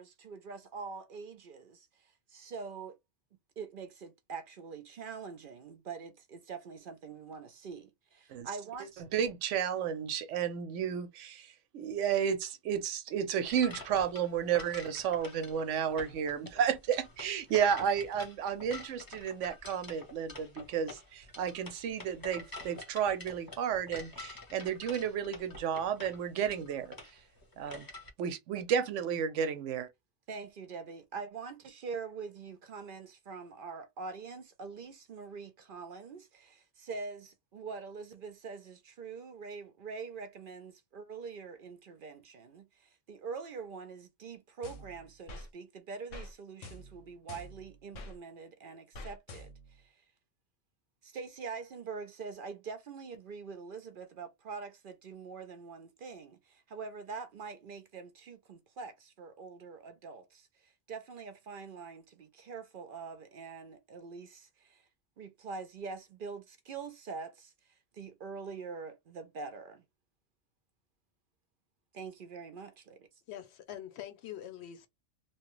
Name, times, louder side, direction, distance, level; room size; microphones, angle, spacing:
voice 1, 0.0-3.0 3.6-9.1 30.3-50.0 51.0-64.9 65.2-67.5 67.9-69.8 71.9-73.1, right 5 dB, 60° right, 0.6 m, -44 dB
voice 2, 9.1-26.9 27.6-27.9 28.2-29.9, right 8 dB, 90° right, 1.0 m, -32 dB
sound 1, 13.4-28.1, left 2 dB, 20° left, 0.7 m, -48 dB
sound 2, 44.6-45.5 46.1-46.3 46.6-48.1 48.9-49.8, left 1 dB, 90° left, 1.2 m, -46 dB
voice 3, 73.3-74.9, left 11 dB, 70° left, 0.8 m, -44 dB
3.0 x 2.2 x 3.0 m
omnidirectional pair, 1.2 m